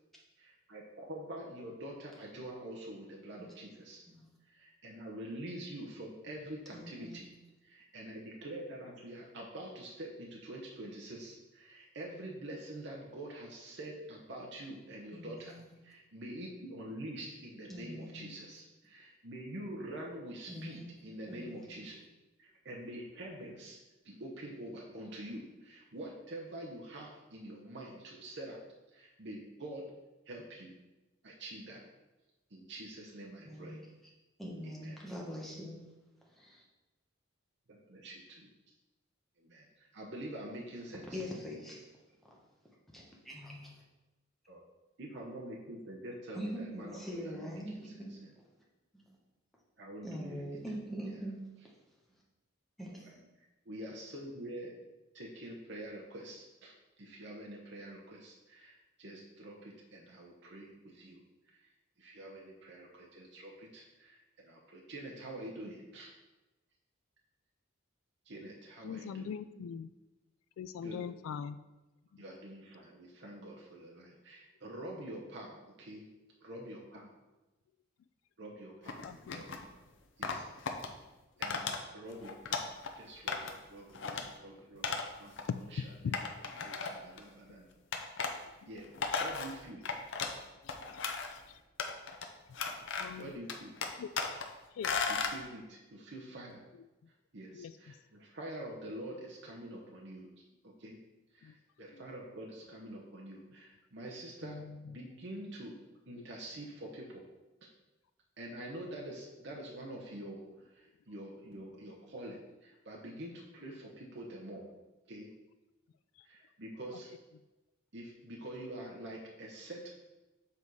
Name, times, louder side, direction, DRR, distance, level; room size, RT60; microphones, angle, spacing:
voice 1, 0.4-4.0 4.5-7.3 7.6-15.5 15.8-22.0 22.4-23.8 24.0-28.6 28.9-29.8 30.3-30.7 31.2-31.8 32.5-33.8 34.6-35.0 37.7-38.5 39.4-41.2 44.5-44.6 45.0-48.1 49.8-50.6 53.7-54.7 55.1-61.2 61.5-61.6 62.0-66.1 68.3-69.3 70.8-71.0 72.2-76.1 76.4-77.1 78.4-79.0 79.3-79.5 80.2-80.5 81.4-81.7 81.9-82.7 83.0-84.9 85.2-86.1 86.6-87.7 88.2-89.8 93.2-93.7 95.3-96.6 97.3-100.3 100.6-101.0 101.3-104.6 104.9-105.8 106.1-107.3 108.4-114.7 115.1-115.3 116.2-117.1 117.9-119.9, right 1 dB, 55° right, -2 dB, 0.9 m, -46 dB
voice 2, 6.7-7.3 15.1-15.7 17.7-18.3 20.5-20.9 21.2-21.8 33.4-33.8 34.4-35.8 36.3-36.6 41.0-41.8 42.3-42.4 42.9-43.8 46.3-48.2 48.9-49.2 50.0-51.4 52.8-53.2, equal, ahead, -4 dB, 1.2 m, -43 dB
voice 3, 68.8-69.9 70.6-71.6 72.1-72.2 79.0-79.4 85.5-86.5 87.5-87.6 88.6-88.7 89.2-89.3 90.6-91.0 91.3-91.6 92.9-93.5 94.0-94.1 94.7-95.0 96.7-96.8 97.5-98.0 101.4-101.6 101.9-102.0 104.4-105.0 116.2-116.3 116.9-117.0, left 6 dB, 85° left, 13 dB, 0.3 m, -42 dB
sound 1, 78.9-79.6 80.2-80.9 81.4-81.8 82.1-82.9 83.3-83.6 83.9-84.2 84.8-85.1 85.4-85.5 86.1-87.2 87.9-88.3 88.8-90.4 90.7-91.4 91.8-92.3 92.5-93.2 93.5-94.5 94.8-95.4, left 5 dB, 65° left, 0.7 m, -35 dB
7.1 x 4.1 x 4.7 m, 1.1 s
head